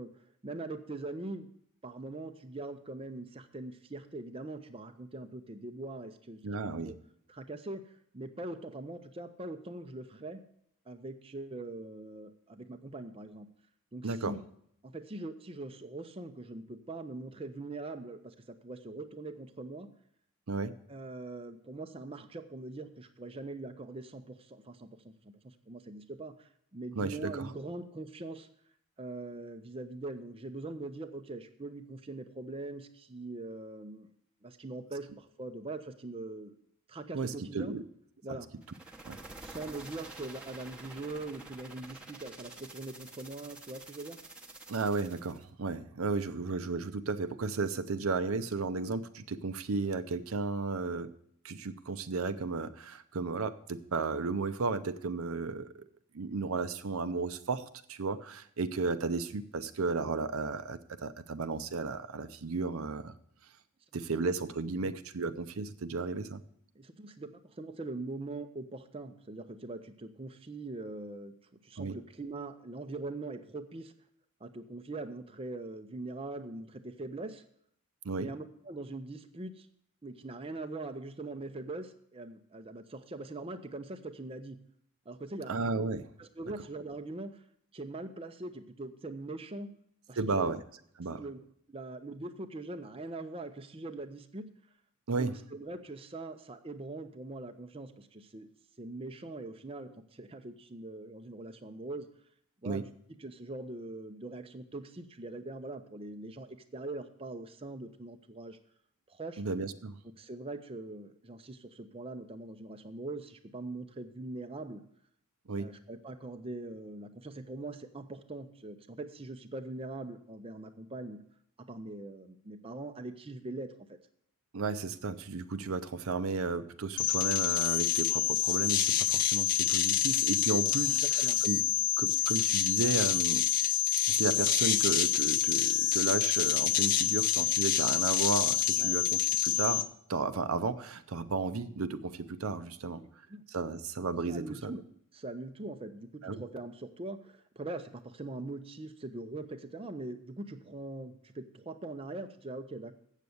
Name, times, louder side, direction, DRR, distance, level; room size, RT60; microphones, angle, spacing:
voice 1, 0.0-1.5 1.8-7.0 7.3-10.4 10.9-13.5 13.9-14.4 14.8-19.9 20.9-28.5 29.0-34.1 34.4-36.6 36.9-37.8 38.2-38.5 39.4-44.2 66.7-71.3 71.6-73.9 74.4-77.4 78.2-79.7 80.0-84.6 85.1-85.6 86.2-87.4 87.7-89.7 90.1-90.5 91.2-94.5 95.1-98.5 98.8-102.1 102.6-102.8 103.2-108.6 109.1-109.4 110.2-114.8 115.6-121.2 121.6-124.0 131.0-131.4 138.8-139.0 143.3-143.4 144.3-144.8 145.1-152.9, right 2 dB, 25° right, 7 dB, 0.6 m, -42 dB
voice 2, 6.4-6.9 14.0-14.3 20.5-20.8 27.0-27.5 37.1-37.8 39.0-39.2 44.7-51.1 51.4-55.9 56.1-63.1 63.9-66.4 71.8-72.0 78.0-78.3 85.5-86.1 90.2-90.6 91.0-91.2 95.1-95.3 102.6-102.9 109.4-110.0 115.5-115.7 124.5-131.0 131.4-131.6 132.0-133.4 134.1-139.8 140.1-143.0 143.5-144.7 146.2-146.4, right 4 dB, 75° right, 10 dB, 0.6 m, -33 dB
sound 1, 38.6-45.4, right 2 dB, 5° right, 0.9 m, -49 dB
sound 2, 127.0-139.8, left 11 dB, 40° left, 0.7 m, -27 dB
8.2 x 6.9 x 7.8 m, 0.67 s
head